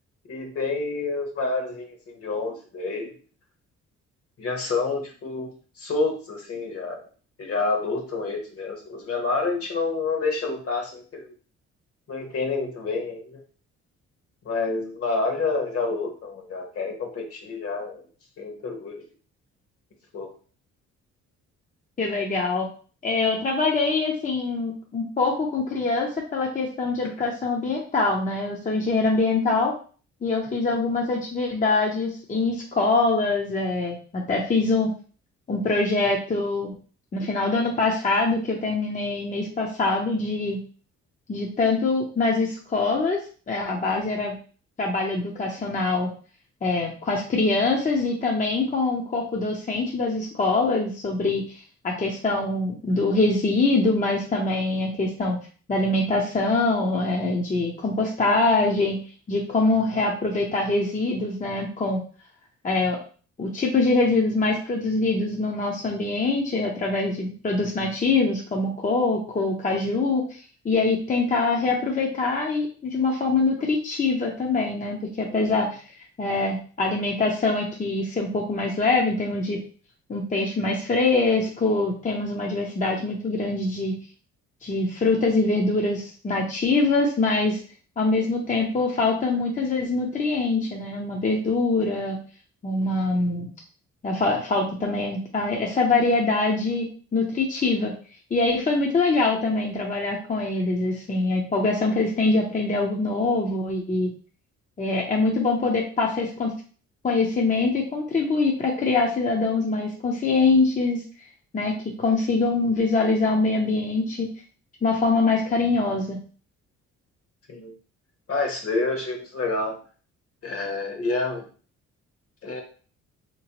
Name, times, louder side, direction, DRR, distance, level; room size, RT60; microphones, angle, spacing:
voice 1, 0.3-3.1 4.4-5.5 5.8-7.0 7.4-11.3 12.1-13.4 14.4-18.1 18.4-19.0 20.1-20.3 30.5-30.8 59.9-60.0 75.3-75.5 117.5-117.7 118.3-119.8 120.4-121.4 122.4-122.6, left 3 dB, 50° left, 2 dB, 1.1 m, -28 dB
voice 2, 22.0-22.7 23.0-29.7 30.2-34.9 35.5-36.8 37.1-40.6 41.3-43.2 43.5-44.3 44.8-46.1 46.6-55.4 55.7-59.0 59.3-62.0 62.6-63.0 63.4-70.4 70.6-75.8 76.2-79.6 80.1-84.0 84.6-87.6 88.0-92.2 92.6-93.5 94.0-96.9 97.1-97.9 98.3-104.1 104.8-106.5 107.0-111.0 111.5-111.7 112.0-114.3 114.8-116.2, left 3 dB, 25° left, -1 dB, 0.6 m, -24 dB
3.1 x 3.0 x 2.9 m, 0.40 s
cardioid pair, 90°, 30 cm